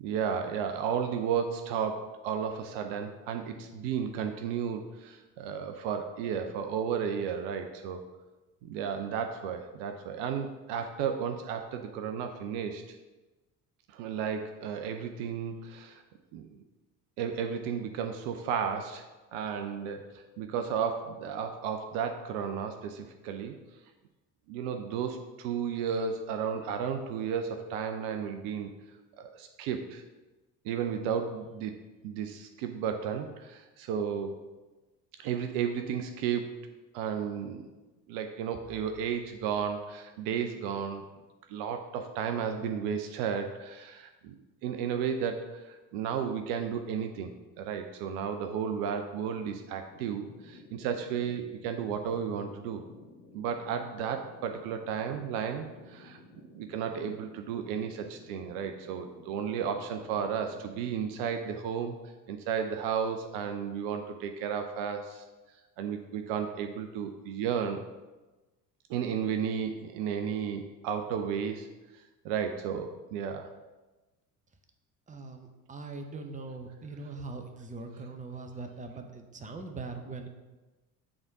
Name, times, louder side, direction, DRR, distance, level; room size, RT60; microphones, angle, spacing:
voice 1, 0.0-8.0 8.6-12.8 13.9-16.0 16.3-16.5 17.2-19.0 19.3-23.6 24.5-28.7 29.2-30.0 30.6-31.8 32.0-34.3 35.2-36.6 36.9-37.7 38.1-41.0 41.5-44.4 44.6-52.8 53.3-56.2 56.5-62.0 62.3-65.2 65.8-67.8 68.9-71.7 72.2-73.5, right 7 dB, 55° right, 6 dB, 0.7 m, -33 dB
sound 1, 49.9-61.3, left 2 dB, 75° left, 1.7 m, -54 dB
voice 2, 75.1-80.3, right 3 dB, 15° right, 5 dB, 0.9 m, -41 dB
8.7 x 3.6 x 4.7 m, 1.2 s
figure-of-eight pair, 60°, 49 cm